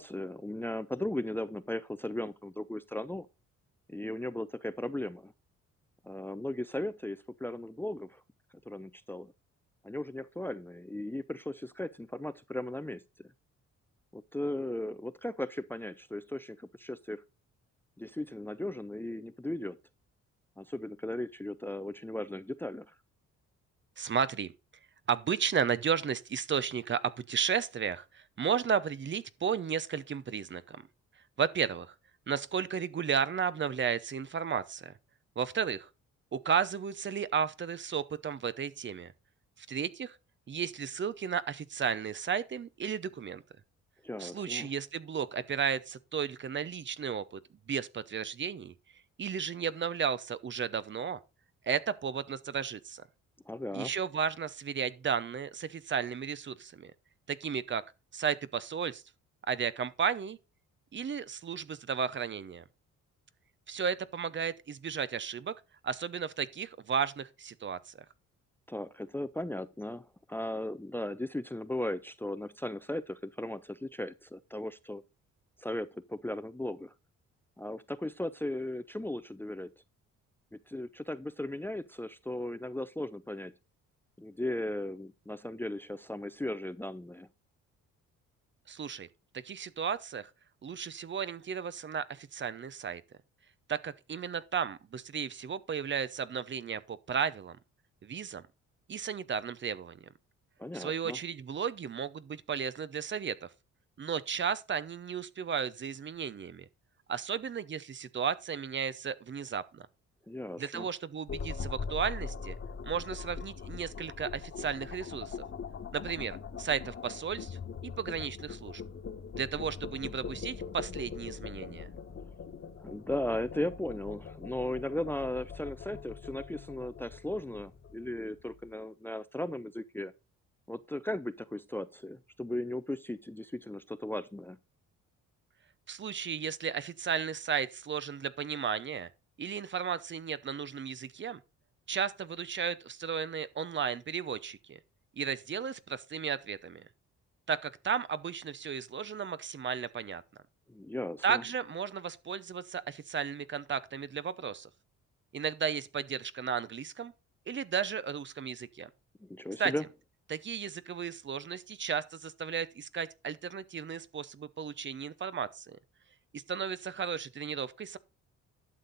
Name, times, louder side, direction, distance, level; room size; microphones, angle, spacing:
voice 1, 0.0-3.3 3.9-5.3 6.0-8.2 8.7-9.3 9.8-13.3 14.1-17.2 18.0-19.8 20.6-22.9 44.0-44.7 53.5-53.9 68.7-75.0 75.6-76.9 77.6-79.7 80.5-83.5 84.2-87.3 100.6-101.2 110.3-110.9 122.8-130.1 130.7-134.6 150.7-151.4 159.2-159.8, left 1 dB, 5° left, 0.5 m, -37 dB
voice 2, 24.0-24.5 25.1-30.8 31.4-31.9 32.3-34.9 35.4-35.9 36.3-39.1 39.6-40.2 40.5-43.4 44.2-47.4 47.7-48.7 49.2-51.2 51.7-53.0 53.7-56.9 57.3-57.8 58.1-59.0 59.5-60.4 60.9-62.6 63.7-65.5 65.8-68.0 88.7-89.1 89.3-90.3 90.6-93.0 93.7-97.6 98.0-98.4 98.9-100.0 100.7-103.5 104.0-106.6 107.1-109.9 110.6-112.6 112.8-115.4 115.9-117.6 117.8-118.8 119.4-121.9 135.9-139.1 139.4-141.4 141.9-144.8 145.2-146.9 147.5-150.2 151.2-154.7 155.3-157.1 157.5-158.9 159.6-159.7 160.3-165.8 166.3-168.0, right 7 dB, 40° right, 0.7 m, -34 dB
Muffled Pipe Draining, 111.3-128.5, left 5 dB, 45° left, 1.5 m, -42 dB
11.5 x 6.6 x 4.0 m
cardioid pair, 90°, 30 cm